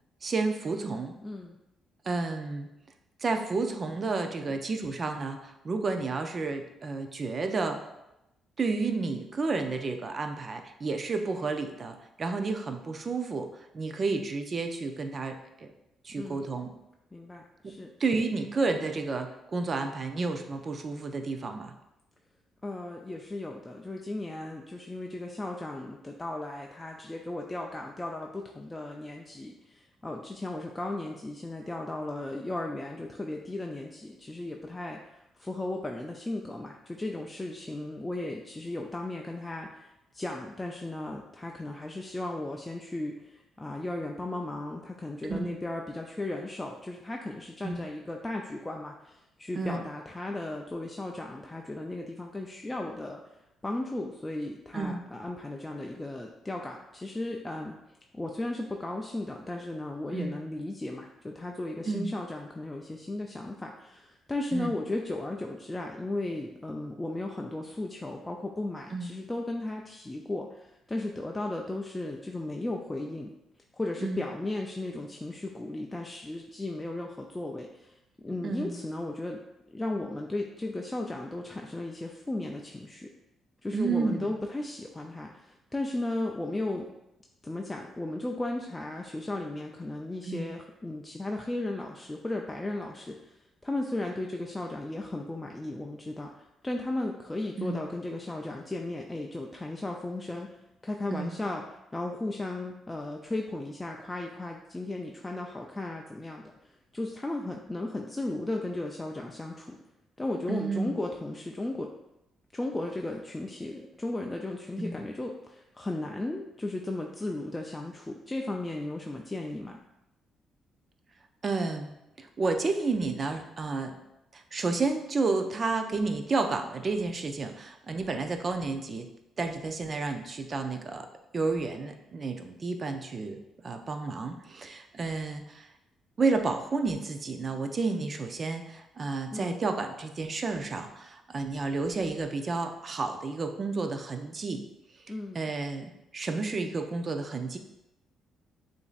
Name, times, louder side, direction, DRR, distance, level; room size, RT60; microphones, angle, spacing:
voice 1, 0.2-1.2 2.0-2.7 3.2-7.8 8.6-13.5 13.7-15.7 16.0-16.7 17.6-17.7 18.0-21.7 45.2-45.5 47.6-47.8 49.6-49.8 54.7-55.0 60.1-60.4 61.9-62.1 64.5-64.7 68.9-69.1 74.0-74.2 78.4-78.8 83.7-84.3 90.3-90.5 97.6-97.8 101.1-101.4 110.5-111.0 114.8-115.0 121.4-124.0 124.3-129.1 129.4-131.1 131.3-133.4 133.6-135.7 136.2-144.6 145.3-147.6, right 3 dB, 40° right, 5 dB, 0.5 m, -31 dB
voice 2, 1.2-1.6 16.2-16.5 17.1-18.2 22.6-57.7 58.1-73.3 73.7-79.4 79.7-83.1 83.6-86.9 87.4-100.5 100.8-101.6 101.9-109.8 110.2-111.9 112.5-119.8 139.3-139.6 145.1-145.5, left 2 dB, 15° left, 1 dB, 0.4 m, -35 dB
6.7 x 2.6 x 2.4 m, 0.90 s
cardioid pair, 90°, 0 cm